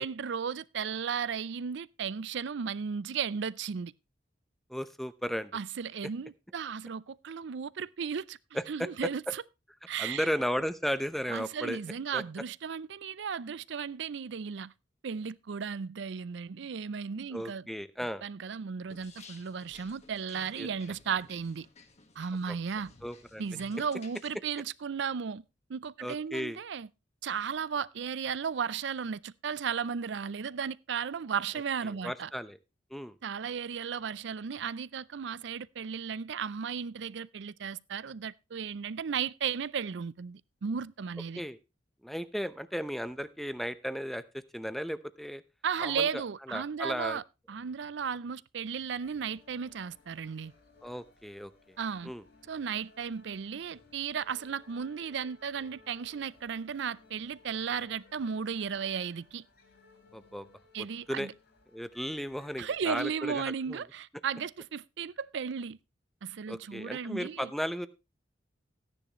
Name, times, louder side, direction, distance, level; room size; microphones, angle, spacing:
voice 1, 0.0-3.9 5.5-8.4 8.7-9.4 9.9-10.3 11.3-14.7 15.0-17.7 18.2-21.7 22.2-22.9 23.4-25.4 25.7-26.9 27.2-32.3 33.2-41.4 45.6-47.2 47.5-50.5 51.8-52.1 52.5-59.4 60.7-61.3 62.6-65.8 66.2-67.5, right 6 dB, 65° right, 0.5 m, -35 dB
voice 2, 4.7-5.5 8.5-9.1 10.0-11.8 12.1-12.2 17.3-18.2 20.6-20.7 22.5-22.6 23.0-23.4 26.0-26.6 32.0-32.6 32.9-33.2 41.4-41.6 42.0-45.4 45.8-46.2 46.5-47.2 50.8-51.5 52.0-52.2 60.1-60.4 61.1-61.3 61.7-63.8 66.5-67.9, equal, ahead, 0.7 m, -35 dB
sound 1, 18.9-24.4, left 3 dB, 35° left, 1.5 m, -55 dB
sound 2, 49.0-63.2, left 4 dB, 65° left, 3.9 m, -60 dB
14.5 x 10.0 x 3.0 m
head